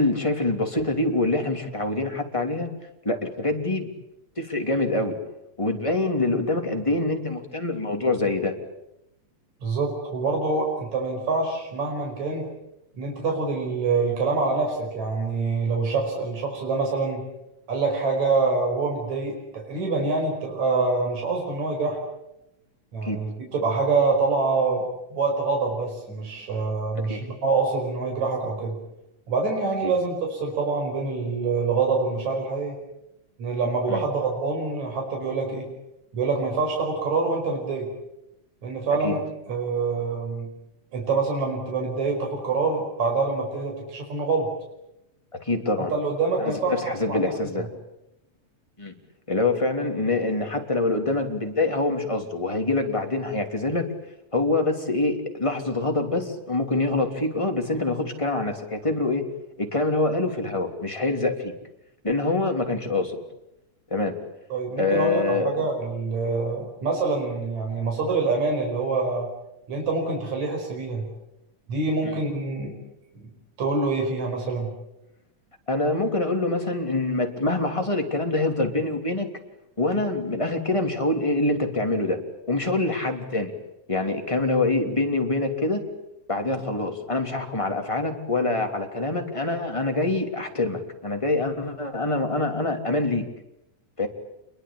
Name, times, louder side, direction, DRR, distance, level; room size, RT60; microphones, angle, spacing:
voice 1, 0.0-2.7 3.0-3.9 4.4-5.2 5.6-8.5 23.0-23.2 27.0-27.2 29.8-29.9 33.9-34.0 38.9-39.2 45.3-45.9 46.4-47.7 48.8-48.9 49.3-53.9 54.3-59.3 59.6-61.5 62.0-63.2 63.9-64.2 64.8-65.5 72.0-72.2 75.7-79.3 79.8-82.2 82.5-83.5 83.9-85.8 86.3-93.2 94.0-94.1, left 2 dB, 10° left, 4 dB, 2.9 m, -25 dB
voice 2, 9.6-12.5 13.0-17.2 17.7-22.0 22.9-24.9 25.1-28.8 29.3-32.8 33.4-35.7 36.1-37.9 38.6-39.2 39.5-40.5 40.9-44.5 45.8-47.6 64.5-69.3 69.7-71.1 71.7-72.7 73.1-73.3 73.6-74.7, right 4 dB, 70° right, 1 dB, 6.4 m, -26 dB
28.0 x 22.5 x 8.7 m, 0.85 s
omnidirectional pair, 3.3 m